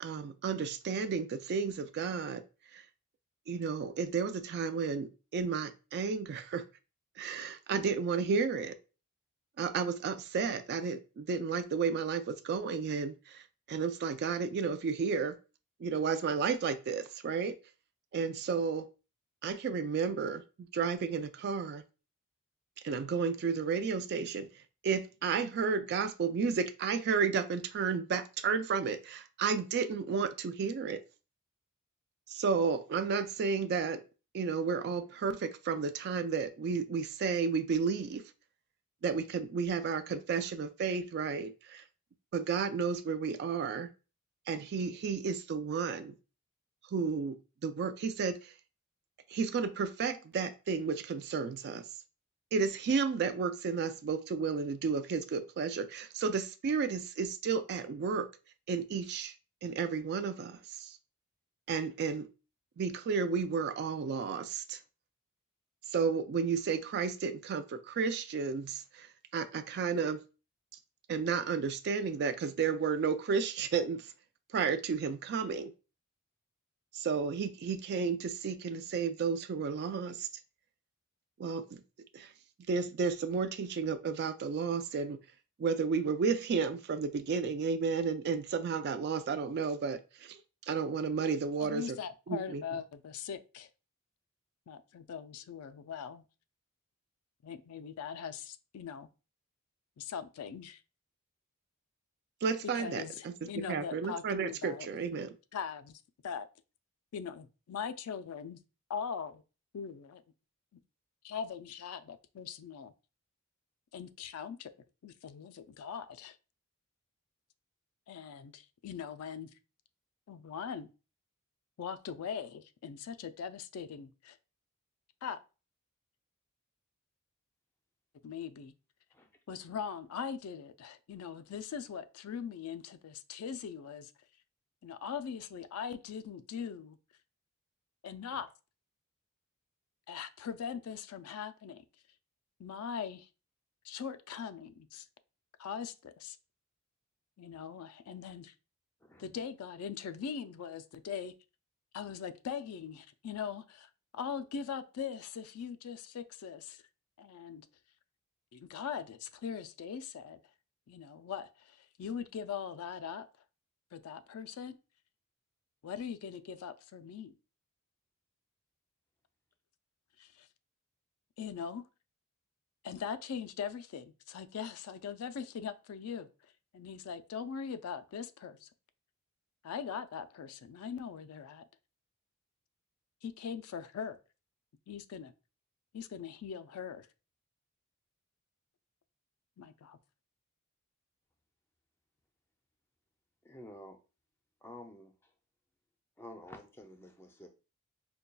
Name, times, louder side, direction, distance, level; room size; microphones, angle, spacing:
voice 1, 0.0-2.4 2.7-2.8 3.5-6.6 7.2-8.8 9.6-15.4 15.8-17.5 18.1-18.9 19.4-20.4 20.7-21.8 22.8-24.5 24.8-31.0 32.3-34.0 34.3-38.2 39.0-41.8 42.3-43.9 44.5-46.1 46.9-47.4 47.6-48.5 49.3-51.8 52.5-58.3 58.7-59.3 59.6-61.0 61.7-62.3 62.8-64.8 65.9-69.1 69.3-70.2 71.1-74.1 74.5-75.7 76.9-80.3 81.4-81.8 82.1-82.3 82.6-85.2 85.6-90.4 90.7-92.0 92.3-92.6 102.4-103.3 103.7-105.3, right 5 dB, 50° right, 0.3 m, -32 dB
voice 2, 91.6-93.7 94.7-96.3 97.4-99.1 100.0-100.8 102.7-104.9 105.5-106.5 107.1-108.6 108.9-109.4 109.7-110.2 111.2-112.9 113.9-114.7 115.0-116.4 118.1-119.5 120.3-120.9 121.8-124.4 125.2-125.4 128.2-128.7 129.5-134.1 134.8-137.0 138.0-138.5 140.1-141.8 142.6-143.3 143.8-145.1 145.6-146.4 147.4-148.5 149.2-151.3 151.9-156.8 157.2-157.7 158.5-160.4 160.9-163.3 163.9-164.8 165.8-167.3 170.2-170.5 171.4-171.8 172.8-176.3 176.7-178.7 179.6-181.6 183.2-184.2 184.9-185.3 185.9-187.1 189.6-190.0, left 7 dB, 80° left, 0.4 m, -41 dB
voice 3, 149.0-149.3 193.4-194.0 194.6-195.1 196.2-197.5, left 1 dB, 10° left, 0.5 m, -50 dB
5.2 x 2.2 x 2.2 m
head